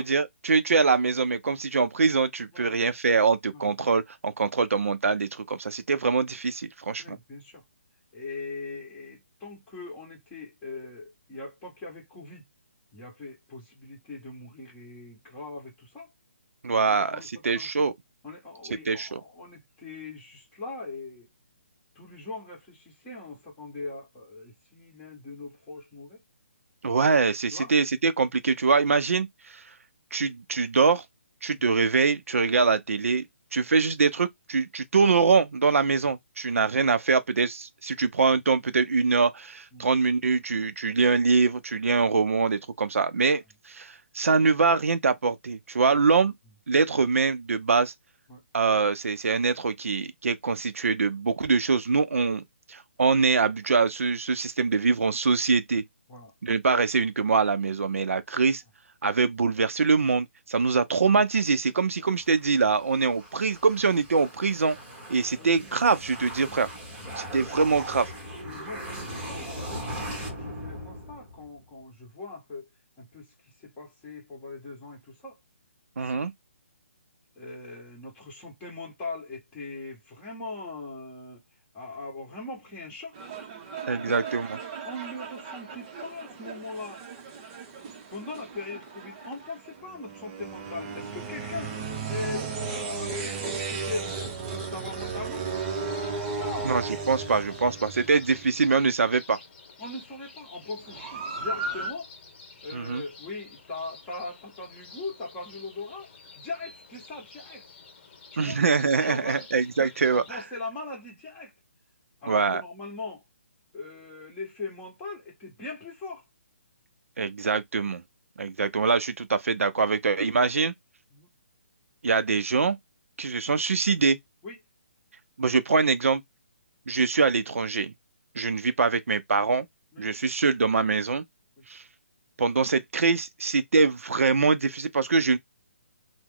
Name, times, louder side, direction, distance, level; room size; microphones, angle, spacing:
voice 1, 0.0-7.2 16.6-17.9 18.9-19.2 26.8-29.6 30.1-31.0 31.4-33.2 33.5-46.3 46.7-47.9 48.5-52.4 52.7-55.8 56.4-58.6 59.0-64.8 65.1-66.7 67.2-68.1 76.0-76.3 83.9-84.5 96.6-99.4 102.7-103.0 108.4-110.4 112.3-112.6 117.2-118.0 118.4-120.7 122.0-122.8 123.2-124.2 125.4-126.2 126.9-127.9 128.3-129.7 130.0-131.2 131.7-131.8 132.4-135.4, right 4 dB, 80° right, 0.4 m, -24 dB
voice 2, 7.0-7.6 8.1-12.4 12.9-16.1 16.9-17.3 17.5-17.7 18.2-21.3 21.9-26.2 27.5-27.7 31.6-31.7 33.6-33.7 39.7-39.9 45.8-45.9 48.3-48.4 56.1-56.3 65.0-65.1 65.4-65.5 66.4-66.5 67.0-67.5 68.4-69.5 69.8-72.7 73.0-73.3 73.6-75.4 76.0-76.2 77.4-81.4 81.7-83.2 84.0-84.2 84.8-87.0 88.1-95.5 96.3-96.7 97.3-97.4 99.8-102.1 102.6-106.1 106.4-107.6 108.3-108.6 109.0-109.5 109.8-111.5 112.2-113.2 113.7-116.2 121.1-121.3 124.4-124.6 129.9-130.1 131.6-131.7, left 3 dB, 15° left, 1.4 m, -40 dB
sound 1, 62.2-71.6, equal, 15° right, 1.2 m, -39 dB
sound 2, 83.1-98.8 100.8-101.9, right 4 dB, 30° right, 0.7 m, -35 dB
sound 3, 93.0-110.5, left 4 dB, 45° left, 0.9 m, -50 dB
2.9 x 2.1 x 3.6 m
hypercardioid pair, 150°, 7 cm